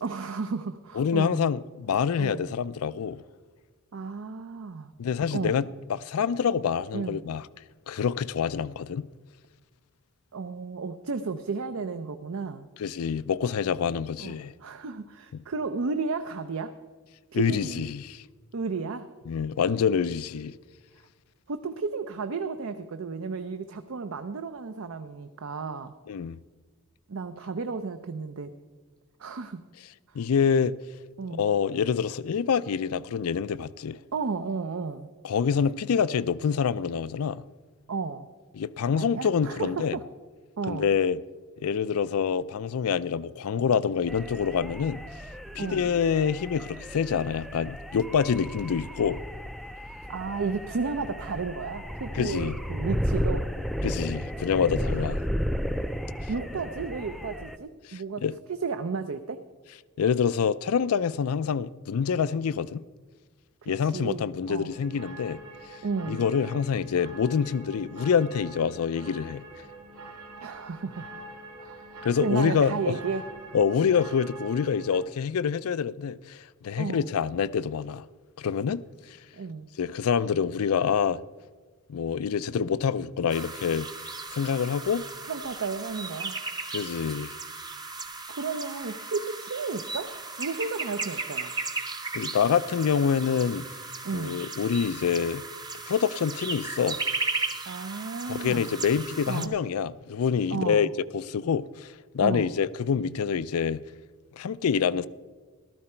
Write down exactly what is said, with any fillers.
우리는 어. 항상 말을 해야 돼, 사람들하고. 아. 근데 사실 내가 어. 막 사람들하고 말하는 걸 음. 막 그렇게 좋아하진 않거든. 어 어쩔 수 없이 해야 되는 거구나. 그지. 먹고 살자고 하는 어. 거지. 그럼 을이야, 갑이야? 피디는 을이지. 을이야? 음, 완전 을이지. 보통 피디는 갑이라고 생각했거든. 왜냐면 이 작품을 만들어가는 사람이니까. 음. 난 갑이라고 생각했는데. 이게 어. 어 예를 들어서 일 박 이 일이나 그런 예능들 봤지. 어, 어, 거기서는 피디가 제일 높은 사람으로 나오잖아. 어. 어. 이게 방송 아니야? 쪽은 그런데, 어. 근데 예를 들어서 방송이 아니라 뭐 광고라던가 이런 쪽으로 가면은 어. 피디의 힘이 그렇게 세지 않아. 약간 욕받이 느낌도 있고. 아, 이게 분야마다 다른 거야? 피디의 그지, 그 위치도? 그지, 분야마다 달라. 욕까지? 왜 욕까지지? 뭐가 예, 스케줄이 안 맞을 때? 예를 들어서 촬영장에서는 항상 문제가 생기거든. 예상치 못한 그치. 문제들이 어. 생기는데 음. 이거를 항상 이제 모든 팀들이 우리한테 이제 와서 얘기를 해. 그래서 그날은 우리가 다 얘기해. 어, 우리가 그걸 듣고 우리가 이제 어떻게 해결을 해줘야 되는데, 근데 해결이 잘 어. 안 날 때도 많아. 그러면은 음. 이제 그 사람들은 우리가 아, 뭐 일을 제대로 못 하고 있구나 이렇게 생각을 하고. 평가자를 하는 거야. 그지. 그러면 피디 팀이 있어? 이게 생각을 할 수 있잖아. 그리고 나 같은 경우에는 응. 그 우리 이제 프로덕션 팀이 있어. 거기에는 이제 아, 메인 피디가 한 어, 명이야. 그분이 내 이제 어, 보스고 나는 어. 이제 그분 밑에서 이제 함께 일하는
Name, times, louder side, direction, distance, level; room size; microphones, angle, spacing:
voice 1, 0.0-1.4 2.2-2.4 3.9-4.9 5.3-5.7 6.9-7.2 10.3-12.7 14.2-16.7 17.3-17.8 18.5-19.1 21.5-25.9 27.1-28.5 29.2-29.6 30.1-30.2 31.2-31.4 34.1-35.1 37.9-38.3 38.9-40.0 40.6-40.9 45.6-45.9 50.1-53.5 54.9-55.0 56.3-58.2 58.5-59.4 63.6-64.7 65.8-66.2 70.4-71.1 71.6-71.9 72.2-73.2 76.8-77.1 79.3-79.7 85.2-86.3 88.3-91.5 94.0-94.4 97.7-98.7 99.3-99.5 100.5-100.9 102.2-102.5, right 4 dB, 65° right, 0.5 m, -33 dB
voice 2, 1.0-3.2 5.0-7.4 7.9-9.1 12.8-14.5 15.3-15.4 17.3-18.2 19.3-20.5 26.1-26.4 30.1-30.8 31.4-34.0 35.2-37.4 38.5-40.0 40.7-41.2 41.6-45.0 45.5-49.2 52.1-52.6 53.8-55.3 57.9-58.3 60.0-62.8 63.7-65.4 65.7-65.8 66.1-69.5 72.0-73.0 73.5-78.0 78.4-79.2 79.8-81.2 81.9-85.1 86.7-87.3 92.1-93.7 94.1-95.4 95.9-97.0 98.3-103.8 104.3-105.1, left 6 dB, 75° left, 0.4 m, -26 dB
sound 1, 44.1-57.6, equal, ahead, 0.3 m, -33 dB
sound 2, 64.7-75.0, right 1 dB, 85° right, 2.2 m, -45 dB
sound 3, 83.3-99.5, right 3 dB, 20° right, 0.8 m, -36 dB
14.0 x 13.0 x 4.4 m
head